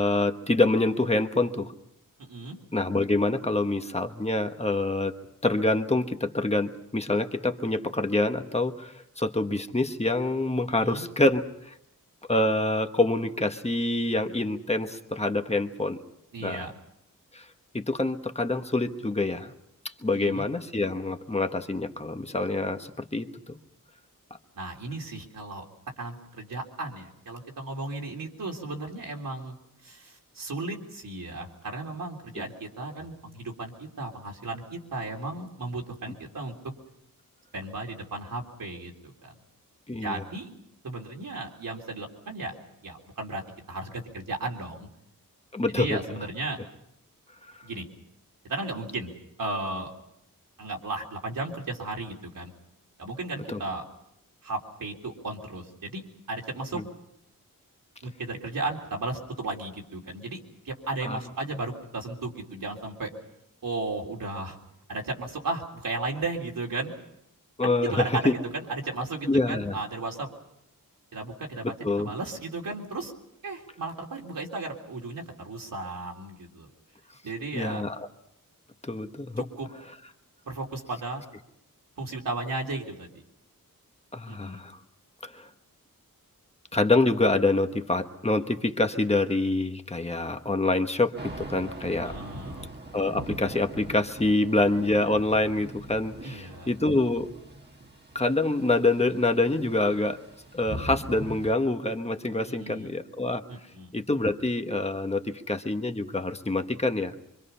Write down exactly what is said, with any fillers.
Eee, tidak menyentuh handphone tuh. Mhm. Nah, bagaimana kalau misalnya, eee, tergantung kita tergan misalnya kita punya pekerjaan atau suatu bisnis yang Iya. mengharuskan, eee, komunikasi yang intens terhadap handphone. Nah, Iya. itu kan terkadang sulit juga ya. Mhm. Bagaimana sih ya menga mengatasinya kalau misalnya seperti itu tuh? Nah, ini sih kalau tekanan pekerjaan ya, kalau kita ngomongin ini tuh sebenarnya emang sulit sih ya, karena memang kerjaan kita kan penghidupan kita, penghasilan kita, emang membutuhkan kita untuk standby di depan H P gitu kan. Iya, Jadi sebenarnya yang bisa dilakukan ya, ya bukan berarti kita harus ganti kerjaan dong. Jadi betul ya betul. sebenarnya gini, kita kan nggak mungkin, eee, anggaplah delapan jam kerja sehari gitu kan, nggak mungkin kan Betul, kita H P itu on terus. Jadi ada chat masuk, mmm, mungkin dari kerjaan, kita balas, tutup lagi gitu kan. Jadi tiap ada yang masuk aja baru kita sentuh gitu, jangan sampai, oh udah ada chat masuk, ah buka yang lain deh gitu kan. Kan gitu eee, kadang-kadang gitu kan, ada chat masuk gitu kan, iya, ah, dari WhatsApp, kita buka, kita baca, kita betul. balas gitu kan, terus eh malah tertarik buka Instagram, ujungnya keterusan gitu. Jadi Iya, ya betul betul. cukup berfokus pada fungsi utamanya aja gitu tadi. Mhm. Ah, kadang juga ada notifa notifikasi dari kayak online shop gitu kan, kayak, Heeh. eee, aplikasi-aplikasi belanja online gitu kan. Iya. Itu kadang nada da nadanya juga agak, eee, khas dan mengganggu kan masing-masing kan Mhm. ya. Wah, Mhm. itu berarti, eee, notifikasinya juga harus dimatikan ya?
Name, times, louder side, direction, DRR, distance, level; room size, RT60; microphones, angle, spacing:
voice 1, 0.0-1.7 2.7-5.2 5.4-11.7 12.3-16.0 16.4-16.7 17.3-17.5 17.7-19.5 20.0-23.6 39.9-40.2 45.5-46.0 53.5-53.6 56.7-56.8 61.0-61.2 67.6-68.3 69.3-69.7 71.6-72.1 77.5-78.1 78.8-79.4 84.1-84.8 85.2-85.5 86.7-92.1 92.9-97.3 98.1-100.2 100.5-103.4 103.9-107.1, left 2 dB, 20° left, 6 dB, 1.3 m, -26 dB
voice 2, 2.2-2.6 10.8-11.0 16.3-16.7 20.1-20.4 24.5-25.6 26.0-36.7 37.5-39.3 40.0-40.5 40.8-42.5 42.8-44.9 45.7-46.6 47.6-47.9 48.5-49.1 49.4-49.9 50.6-52.5 53.0-53.8 54.4-56.8 58.0-60.4 60.6-63.1 63.6-64.6 64.9-66.9 67.6-70.3 71.1-73.1 73.4-76.7 77.2-77.8 79.6-79.7 80.5-81.2 82.0-83.1 84.3-84.6 92.0-92.7 94.5-94.7 96.2-96.7 102.5-102.9 103.5-103.9, right 2 dB, 70° right, 0 dB, 3.6 m, -35 dB
Thunder / Rain, 91.2-101.5, right 1 dB, 30° right, 1.6 m, -41 dB
25.5 x 25.0 x 5.6 m, 0.81 s
wide cardioid pair, 140°, 35 cm